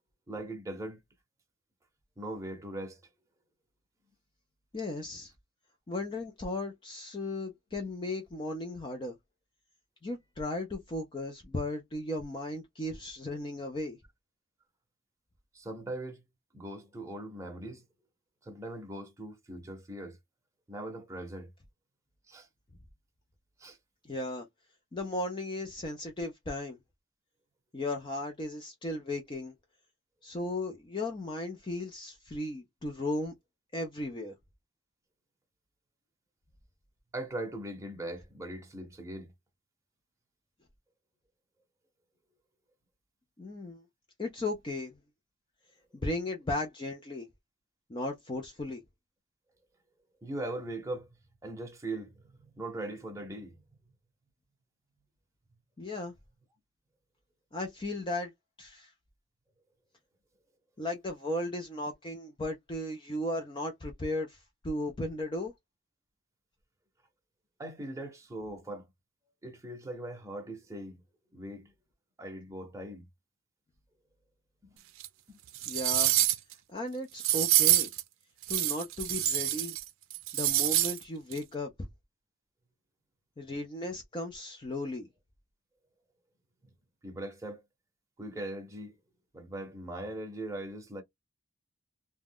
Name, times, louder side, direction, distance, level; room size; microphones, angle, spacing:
voice 1, 0.3-1.0 2.2-3.0 15.5-16.2 16.5-17.8 18.4-20.2 20.7-21.5 22.3-22.5 23.6-23.8 37.1-39.3 50.2-51.1 51.4-53.6 67.6-68.9 69.4-71.0 71.3-71.7 72.2-73.0 74.7-74.8 75.3-75.4 87.0-87.6 88.2-88.9 89.3-91.0, right 1 dB, 15° right, 0.7 m, -40 dB
voice 2, 4.7-5.3 5.9-9.1 10.0-14.0 24.0-24.5 24.9-26.8 27.7-29.5 30.2-33.3 33.7-34.3 43.4-43.8 44.2-44.9 45.9-47.3 47.9-48.8 55.8-56.1 57.5-58.3 58.6-58.9 60.8-65.5 75.7-76.1 76.7-77.9 78.5-79.8 80.3-81.7 83.4-85.1, left 1 dB, 25° left, 0.5 m, -36 dB
sound 1, 75.0-75.1 75.5-76.5 77.2-78.0 78.4-79.8 80.1-81.0 81.3-81.4, right 14 dB, 80° right, 0.4 m, -26 dB
2.3 x 2.1 x 3.4 m
head